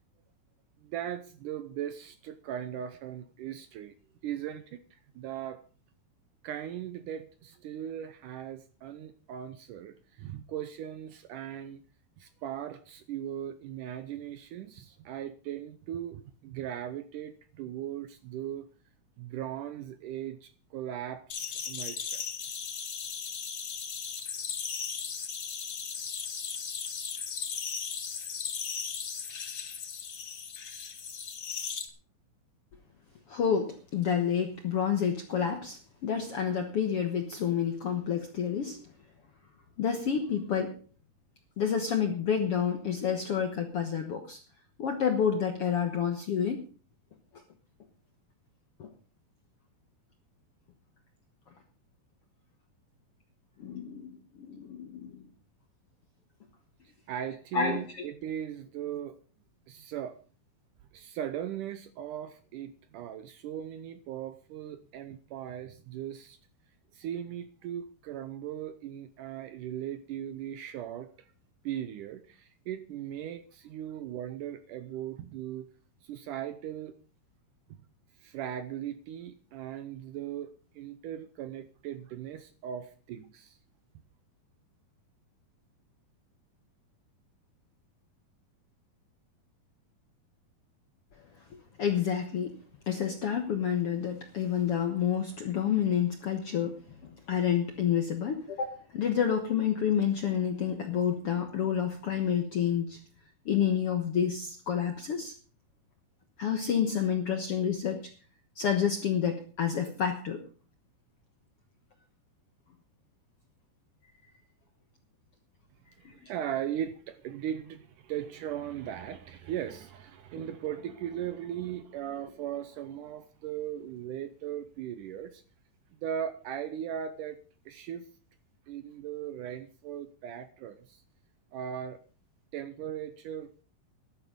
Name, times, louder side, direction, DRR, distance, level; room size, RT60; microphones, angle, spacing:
voice 1, 0.8-4.0 4.2-5.6 6.4-11.8 12.2-18.7 19.2-22.2 57.1-59.2 59.7-60.2 60.9-66.4 66.9-71.3 71.6-75.7 76.0-77.0 78.2-83.6 116.1-125.4 126.0-128.1 128.7-131.0 131.5-132.0 132.5-133.6, right 10 dB, 75° right, 12 dB, 2.0 m, -38 dB
sound 1, 21.3-31.9, left 6 dB, 45° left, 1.7 m, -37 dB
voice 2, 33.3-38.8 39.8-40.8 41.6-44.4 44.8-46.6 48.8-48.9 53.6-54.2 54.5-55.2 57.5-58.0 91.8-92.5 92.9-103.0 103.4-105.3 106.4-108.1 108.6-110.4 116.0-116.3, left 8 dB, 65° left, 5 dB, 1.5 m, -29 dB
13.5 x 12.0 x 5.2 m, 0.37 s
omnidirectional pair, 4.3 m